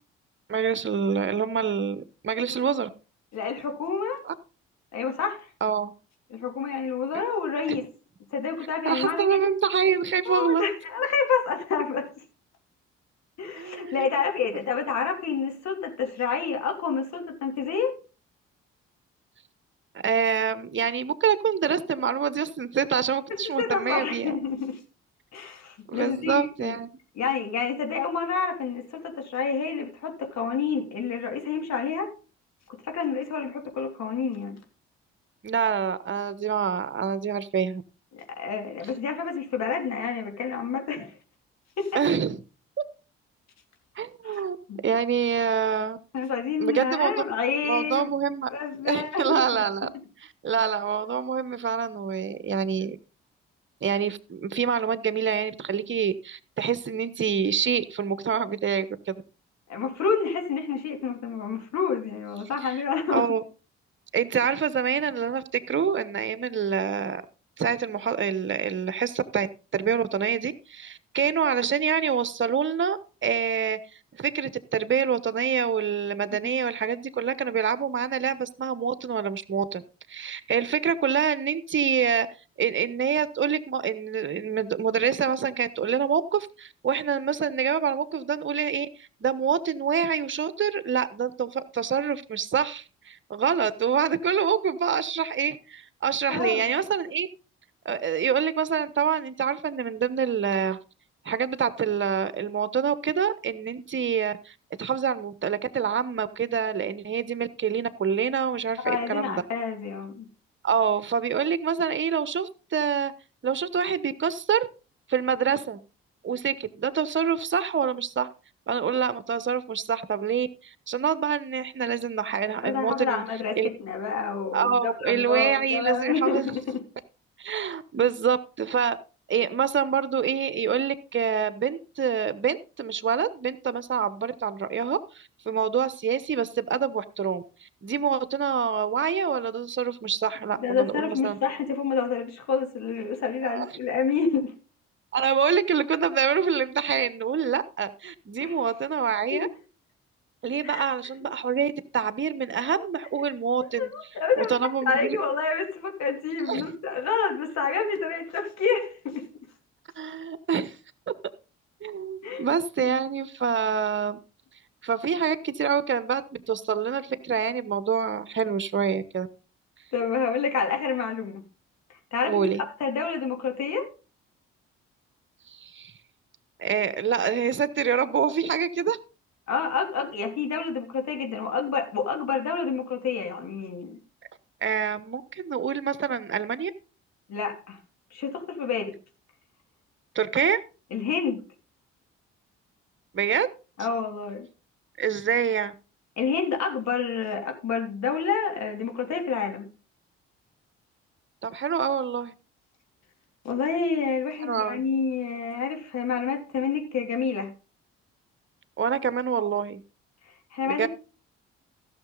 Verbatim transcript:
مجلس ال... اللي هم ال... مجلس الوزراء. لا الحكومة. ايوه صح. اه الحكومة يعني الوزراء والرئيس. تصدقي كنت عارفة انا يعني حاسه ان انا امتحان خايفه والله. انا خايفة اسأل بس. لا تعرفي ايه؟ طب تعرفي ان السلطة التشريعية اقوى من السلطة التنفيذية؟ آم، يعني ممكن اكون درست المعلومه دي بس نسيتها عشان ما كنتش مهتميه بيها. بالظبط يعني. يعني يعني تصدقي اول مرة اعرف ان السلطة التشريعية هي اللي بتحط القوانين اللي الرئيس هيمشي عليها. كنت فاكرة ان الرئيس هو اللي بيحط كل القوانين يعني. لا لا لا انا دي ما انا دي عارفاها. آه، بس دي عارفة بس مش في بلدنا يعني بتكلم عامة. يعني آه، احنا مش عايزين بجد موضوع موضوع عيب مهم. بس. لا لا لا لا لا موضوع مهم فعلا، ويعني يعني في معلومات جميلة يعني بتخليكي تحسي ان انتي شيء في المجتمع بتاعك وكده. المفروض نحس ان احنا شيء في المجتمع، المفروض يعني والله صح علينا. اه انت عارفة زمان اللي انا افتكره ان ايام ال- ساعة المح... ال- الحصة بتاعت التربية الوطنية دي كانوا علشان يعني يوصلوا لنا آه، فكرة التربية الوطنية والمدنية والحاجات دي كلها. كانوا بيلعبوا معانا لعبة اسمها مواطن ولا مش مواطن. هي الفكرة كلها ان انتي ان إن هي تقولك م- ان المدرسة مثلا كانت تقول لنا موقف، واحنا مثلا نجاوب على الموقف ده نقول ايه، ده مواطن واعي وشاطر، لا ده تص- تصرف مش صح غلط. وبعد كل موقف بقى اشرح ايه، اشرح ليه. اه يعني مثلا ايه، يقول لك مثلا طبعا انت عارفة ان من ضمن ال- الحاجات بتاعت ال- المواطنة وكده ان انت تحافظي على الممتلكات العامة وكده، لان هي دي ملك لينا كلنا ومش عارفة ايه اه دي انا الكلام ده. عارفاها دي اه. اه فبيقول لك مثلا ايه، لو شفت لو شفت واحد بيكسر في المدرسة وسكت، ده تصرف صح ولا مش صح؟ فنقول لا ما تصرف مش صح. طب ليه؟ عشان نقعد بقى ان احنا لازم نح- لازم نحافظ المواطن على ال- مدرستنا بقى اه والدولة الواعي لازم يحافظ. الباطل. بالظبط. ف إيه مثلا برضو ايه يقولك آه، بنت بنت مش ولد، بنت مثلا عبرت عن رأيها في موضوع سياسي بس بأدب واحترام، دي مواطنة واعية ولا ده تصرف مش صح؟ لا ده ده كنا نقول تصرف مش مثلا صح، انت فوق ما تقدريش خالص اللي بيسألين على الامين. انا بقولك اللي كنا بنعمله في الامتحان، نقول لا دي مواطنة واعية. ليه بقى؟ علشان بقى حرية التعبير من أهم حقوق المواطن انا بضحك وتنظم عليكي الدولة. والله يا بس فكرتيني بنكتة غلط بس عجبني طريقة التفكير. بس يعني ف ففي حاجات كتير قوي كانت بقى بتوصل لنا الفكرة يعني بموضوع حلو شوية كده. طب هقول لك على اخر معلومة. تعرفي مين قولي. اكتر دولة ديمقراطية؟ آه لا يا ساتر يا رب، هو في حاجة كده؟ اه أك... أك... يعني في دولة ديمقراطية جدا واكبر واكبر دولة ديمقراطية يعني. آه ممكن نقول مثلا ألمانيا. لا مش هتخطر في بالك. تركيا. الهند. بجد؟ اه والله. ازاي يعني؟ الهند اكبر اكبر دولة آه، ديمقراطية في العالم. طب حلو قوي والله. والله حلو الواحد قوي. يعني عارف معلومات منك جميلة. وانا كمان والله. احنا بقى بجد.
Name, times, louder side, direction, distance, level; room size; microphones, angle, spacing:
voice 1, 0.5-2.9 4.2-4.3 5.6-5.9 7.1-7.2 7.7-7.8 8.8-10.6 13.5-14.1 20.0-24.4 25.9-26.9 35.4-37.8 41.9-42.4 44.0-44.6 44.8-46.0 46.6-47.1 47.6-48.5 48.8-49.9 50.4-53.0 53.8-59.2 62.6-62.7 63.1-63.4 64.1-67.2 67.6-69.5 69.7-73.8 74.2-79.8 80.1-82.3 82.6-97.3 97.8-100.8 101.2-104.5 104.8-109.4 110.6-113.1 113.4-114.7 115.1-115.8 116.2-118.3 118.7-120.5 120.9-123.2 123.5-123.7 124.5-126.5 127.4-129.0 129.3-137.4 137.8-141.4 143.4-143.7 145.1-149.5 150.4-153.9 154.4-155.2 156.5-156.7 160.0-160.7 161.8-164.2 164.8-166.2 166.5-169.3 172.3-172.6 175.5-175.9 176.6-179.0 184.6-186.7 190.1-190.6 193.1-193.5 195.0-195.7 201.4-202.3 204.4-204.8 208.8-209.8 210.6-210.9, right 7 dB, 40° right, 1.2 m, -26 dB
voice 2, 3.3-4.2 4.9-5.5 6.3-7.9 8.3-9.5 10.2-12.1 13.4-17.9 23.6-24.8 25.3-26.8 27.2-32.1 32.8-34.6 38.4-41.1 41.8-42.0 44.2-44.4 44.7-44.8 46.1-48.1 48.5-49.4 59.7-63.2 96.3-96.7 108.8-110.3 122.6-126.8 140.6-144.5 148.4-148.5 149.3-149.5 150.6-150.8 153.8-154.5 154.9-159.3 162.2-162.4 162.8-162.9 169.9-171.4 172.1-172.5 172.8-173.9 179.5-184.0 187.3-187.8 188.1-188.9 190.9-191.4 193.8-194.5 196.2-199.7 203.4-207.5 210.5-210.9, left 6 dB, 60° left, 3.1 m, -28 dB
15.5 x 6.9 x 3.9 m
hypercardioid pair, 45°, 31 cm